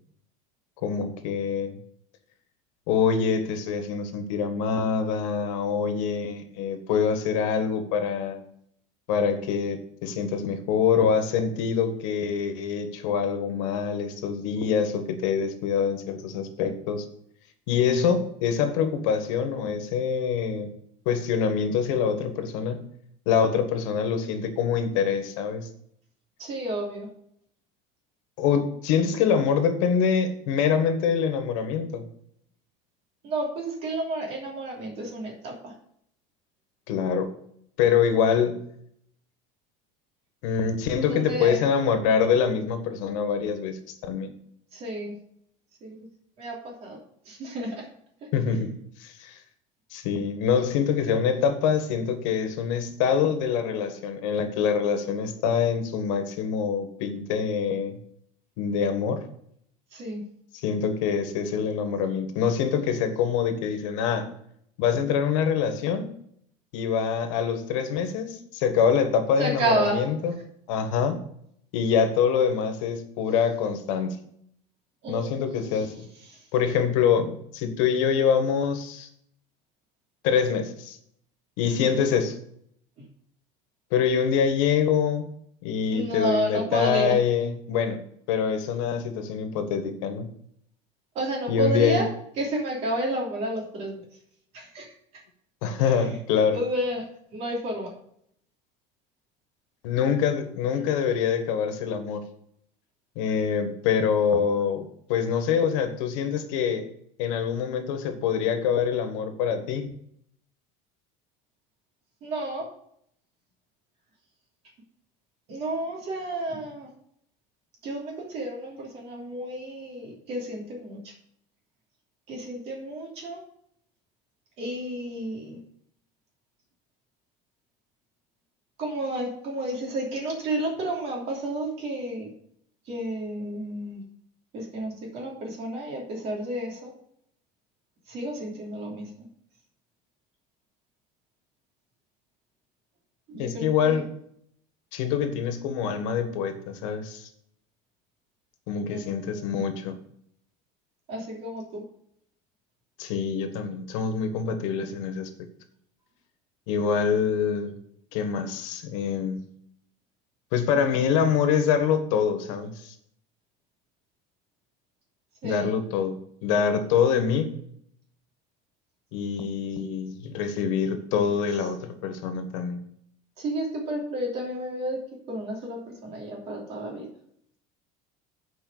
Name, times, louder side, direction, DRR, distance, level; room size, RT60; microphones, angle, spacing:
voice 1, 0.8-1.8 2.9-8.4 9.1-17.0 17.7-20.7 21.0-22.9 23.2-25.7 28.4-32.0 36.9-37.3 37.8-38.7 40.4-44.3 48.3-48.7 49.0-49.4 49.9-58.0 58.6-59.3 60.5-64.3 64.8-66.1 66.7-70.3 70.7-71.2 71.7-74.2 75.1-76.1 76.5-79.1 80.2-81.0 81.6-82.4 83.9-85.3 85.6-88.0 88.3-90.3 91.5-92.0 95.6-96.6 99.8-102.2 103.1-106.9 107.2-109.9 143.3-144.1 144.9-147.3 148.7-149.9 153.0-155.3 156.7-157.7 158.1-159.4 160.5-162.9 165.4-167.6 169.1-172.8, left 7 dB, 80° left, 8 dB, 1.5 m, -25 dB
voice 2, 26.4-27.1 33.2-35.7 41.2-41.6 44.7-45.2 45.8-46.1 46.4-47.0 47.2-47.9 59.9-60.3 69.4-70.0 75.0-75.8 76.3-76.4 81.7-81.8 83.0-83.1 85.9-87.2 91.1-94.0 94.5-94.9 95.8-96.0 96.5-97.0 97.3-97.9 112.2-112.7 115.5-116.9 117.8-121.1 122.3-123.4 124.6-125.6 128.8-132.3 132.9-134.0 134.5-136.9 138.1-139.3 143.3-144.0 148.9-149.5 151.1-151.8 165.4-165.7 173.4-175.0 175.3-177.1, right 1 dB, 40° right, -1 dB, 3.0 m, -31 dB
8.6 x 5.1 x 6.7 m, 0.68 s
cardioid pair, 170°, 16 cm